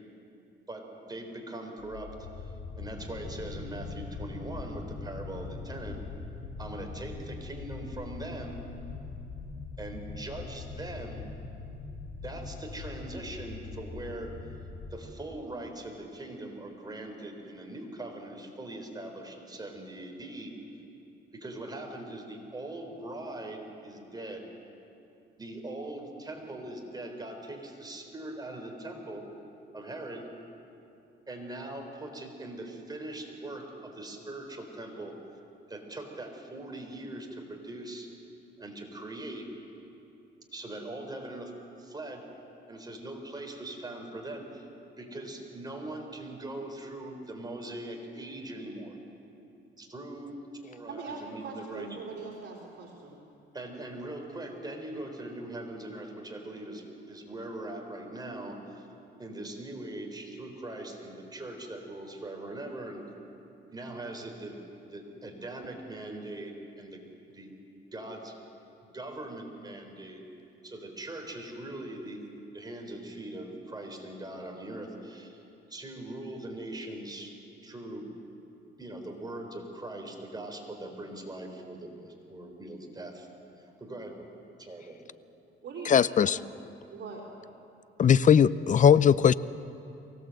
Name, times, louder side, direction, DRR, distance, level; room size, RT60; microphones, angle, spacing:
voice 1, 0.7-2.1 2.8-6.0 6.6-8.6 9.8-11.3 12.2-14.3 14.9-20.5 21.3-24.4 25.4-29.2 29.7-30.3 31.3-35.2 35.7-38.1 38.6-39.5 40.5-41.5 41.8-42.2 42.7-44.7 45.0-48.9 49.8-51.9 53.5-58.9 59.2-63.0 63.7-64.6 64.9-67.0 67.3-67.5 67.9-68.3 68.8-70.2 70.6-72.3 72.5-75.4 75.7-77.3 77.6-78.1 78.8-83.3 83.8-84.3 84.6-85.0, right 1 dB, 20° right, 2 dB, 4.0 m, -41 dB
sound 1, 1.8-15.0, left 4 dB, 85° left, 1.9 m, -42 dB
voice 2, 50.9-53.2 85.6-86.0 86.2-86.3 86.9-87.2, right 4 dB, 65° right, -2 dB, 4.0 m, -41 dB
voice 3, 85.9-86.4 88.0-89.3, left 8 dB, 40° left, 18 dB, 0.5 m, -19 dB
24.0 x 17.5 x 7.8 m, 2.8 s
cardioid pair, 90°, 20 cm